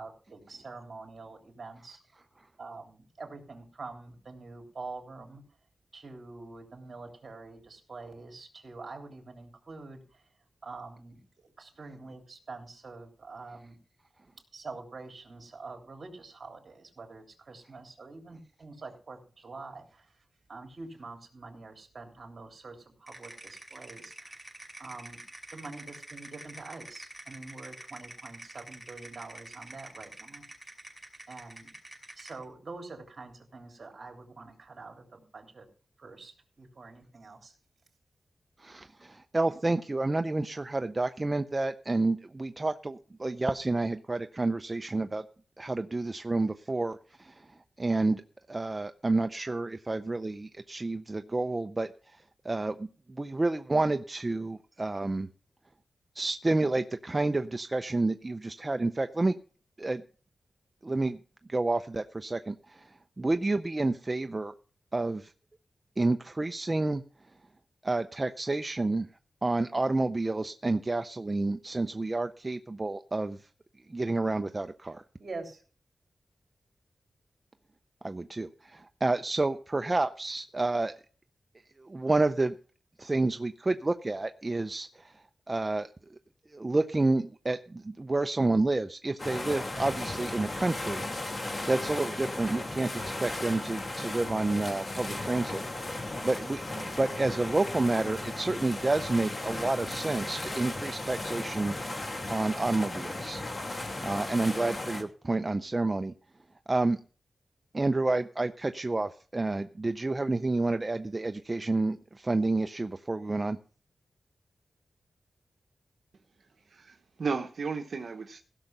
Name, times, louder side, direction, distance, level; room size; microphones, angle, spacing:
voice 1, 0.0-2.0 2.6-5.4 5.9-10.2 10.6-13.8 14.5-20.1 20.5-24.4 24.8-25.2 25.5-30.4 31.3-31.7 32.1-35.7 36.0-37.5 74.8-74.9 75.2-75.6, right 3 dB, 50° right, 3.3 m, -45 dB
sound 1, 23.1-32.4, right 1 dB, 10° right, 5.4 m, -47 dB
voice 2, 38.6-45.2 45.6-47.3 47.8-48.2 48.5-51.9 52.4-55.3 56.2-59.3 59.8-60.0 60.8-61.2 61.5-62.9 63.2-64.5 64.9-65.3 66.0-67.0 67.8-69.1 69.4-73.4 73.9-75.0 78.0-80.9 81.8-82.5 83.0-85.1 85.5-85.9 86.5-91.1 91.7-103.4 104.0-106.1 106.7-107.0 107.7-113.6, right 2 dB, 30° right, 0.6 m, -29 dB
sound 2, 89.2-105.0, left 2 dB, 40° left, 2.4 m, -36 dB
voice 3, 116.6-118.4, right 5 dB, 70° right, 1.1 m, -34 dB
16.0 x 6.5 x 5.9 m
wide cardioid pair, 80°, 0 cm